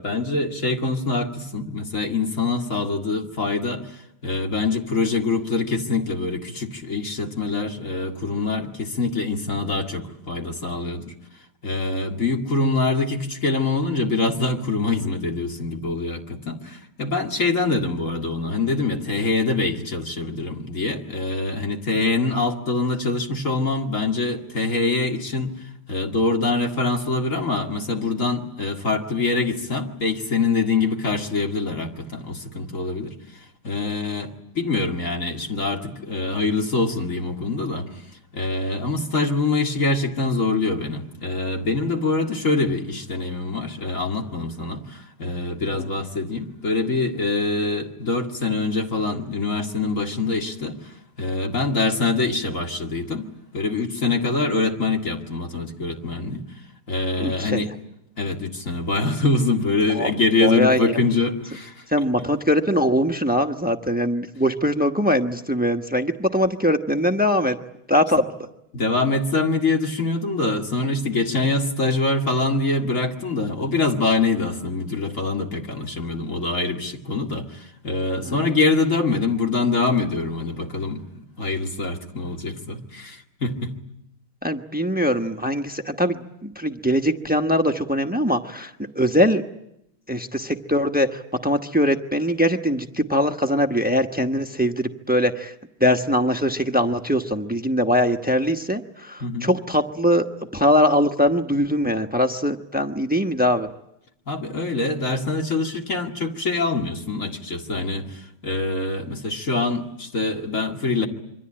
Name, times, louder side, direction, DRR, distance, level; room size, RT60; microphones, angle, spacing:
voice 1, 0.0-11.1 11.6-33.2 33.6-37.9 38.3-50.9 51.2-53.3 53.5-56.5 56.9-57.7 58.2-61.8 68.7-81.0 81.4-83.7 99.2-99.5 104.3-111.1, left 3 dB, 35° left, 3 dB, 2.3 m, -24 dB
voice 2, 57.2-57.6 59.9-60.1 60.4-61.0 61.9-67.6 67.9-68.2 78.2-78.4 84.4-89.4 90.1-95.5 95.8-100.3 100.5-103.7, equal, 15° right, 6 dB, 0.3 m, -22 dB
27.0 x 24.0 x 8.8 m, 0.83 s
omnidirectional pair, 2.4 m